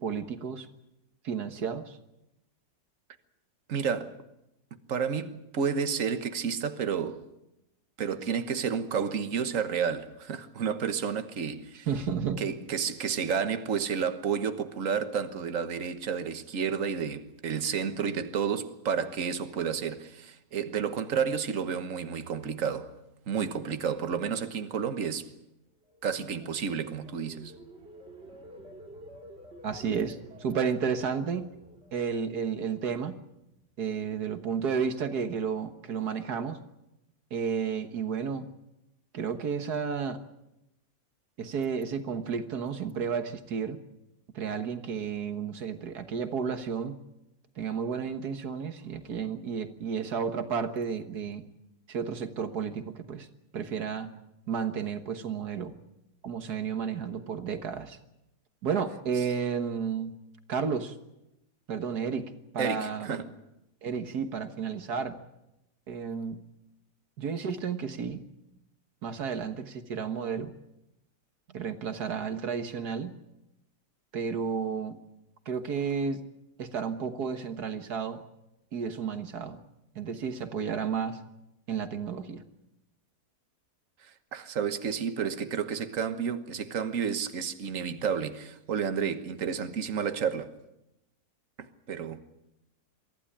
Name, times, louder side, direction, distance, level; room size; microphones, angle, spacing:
voice 1, 0.0-0.7 1.2-2.0 11.9-12.4 29.6-31.5 31.9-33.2 33.8-36.6 37.3-38.5 39.1-40.2 41.4-43.8 44.3-47.0 47.6-51.5 51.9-53.3 53.5-54.1 54.5-55.7 56.2-58.0 58.6-60.1 60.5-61.0 61.7-63.1 63.8-65.2 65.9-66.4 67.2-68.2 69.0-70.5 71.5-73.1 74.1-75.0 75.5-76.2 76.6-78.2 78.7-79.6 80.0-81.2 81.7-82.4, right 6 dB, 75° right, 1.9 m, -32 dB
voice 2, 3.7-4.2 4.9-7.2 8.0-11.9 12.4-22.9 23.3-25.3 26.0-27.5 62.6-63.2 84.0-90.6 91.6-92.2, right 7 dB, 55° right, 1.6 m, -31 dB
sound 1, 25.8-33.0 33.4-33.8, right 1 dB, 40° right, 2.8 m, -51 dB
24.0 x 15.0 x 9.9 m
omnidirectional pair, 1.7 m